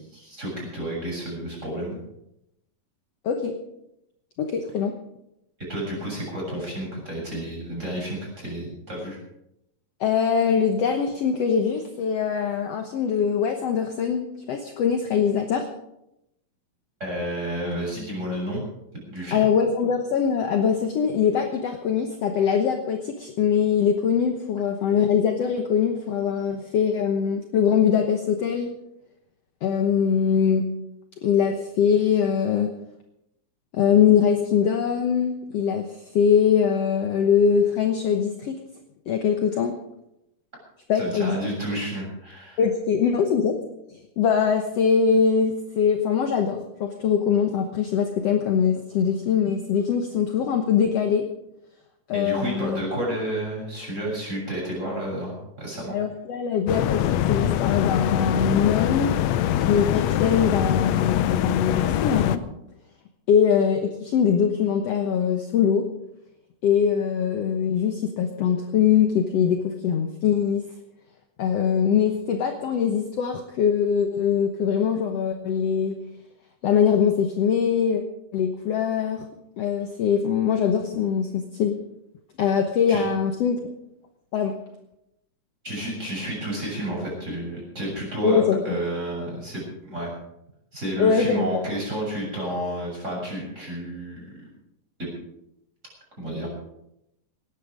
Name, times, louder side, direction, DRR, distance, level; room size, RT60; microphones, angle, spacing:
voice 1, 0.0-2.0 5.7-9.2 17.0-18.6 18.9-19.5 40.9-42.6 52.1-56.0 82.9-83.0 85.6-90.1 90.7-94.2 95.0-95.1 96.2-96.5, right 1 dB, 20° right, -3 dB, 7.5 m, -31 dB
voice 2, 4.4-4.9 10.0-15.7 19.3-28.7 29.6-30.7 31.2-32.7 33.7-38.6 39.1-39.8 40.9-41.4 42.6-43.6 43.9-51.3 52.1-52.8 55.9-59.1 59.7-62.4 63.3-65.9 66.6-70.6 71.4-76.0 76.6-78.0 78.3-79.3 79.6-81.8 82.4-83.6 84.3-84.6 88.2-88.8 91.0-91.4, left 7 dB, 60° left, 4 dB, 1.8 m, -22 dB
sound 1, 56.7-62.4, left 11 dB, 80° left, 1.6 m, -23 dB
18.0 x 12.0 x 5.1 m, 0.83 s
omnidirectional pair, 3.8 m